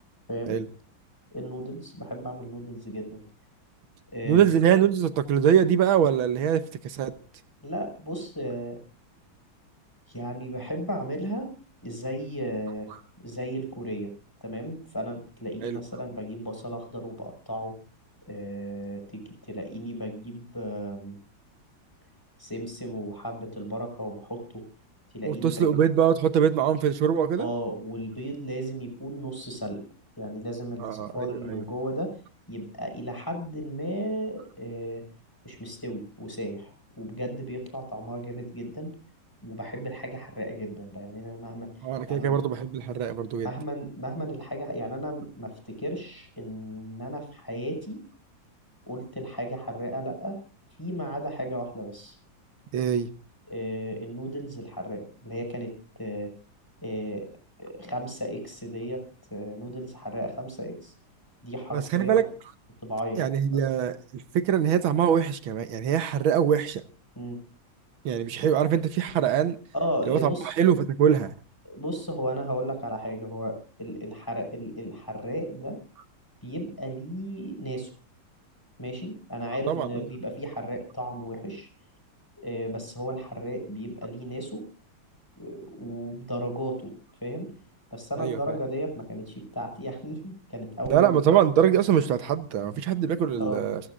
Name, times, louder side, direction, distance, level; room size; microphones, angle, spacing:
voice 1, 0.3-0.6 1.3-3.2 4.1-4.5 7.6-8.8 10.1-11.5 11.8-12.9 13.2-14.1 14.4-17.7 18.3-21.2 22.4-24.6 25.1-25.8 27.4-29.8 30.2-32.1 32.5-35.0 35.4-38.9 39.4-41.7 42.1-42.4 43.4-48.0 48.8-50.4 50.8-52.2 53.5-56.3 56.8-57.3 57.6-59.0 59.3-60.9 61.4-62.3 62.8-63.2 63.5-63.7 67.2-67.4 69.7-70.5 71.6-75.8 76.4-77.9 78.8-81.7 82.4-84.6 85.4-86.9 87.2-87.5 87.9-91.3 93.4-93.7, equal, 10° left, 5.9 m, -34 dB
voice 2, 4.3-7.2 15.6-15.8 25.3-27.5 30.8-31.6 41.8-43.5 52.7-53.1 61.7-62.2 63.2-66.8 68.1-69.6 70.1-71.3 79.7-79.9 88.2-88.4 90.9-93.8, right 9 dB, 85° right, 1.8 m, -23 dB
27.5 x 16.0 x 2.5 m
omnidirectional pair, 2.1 m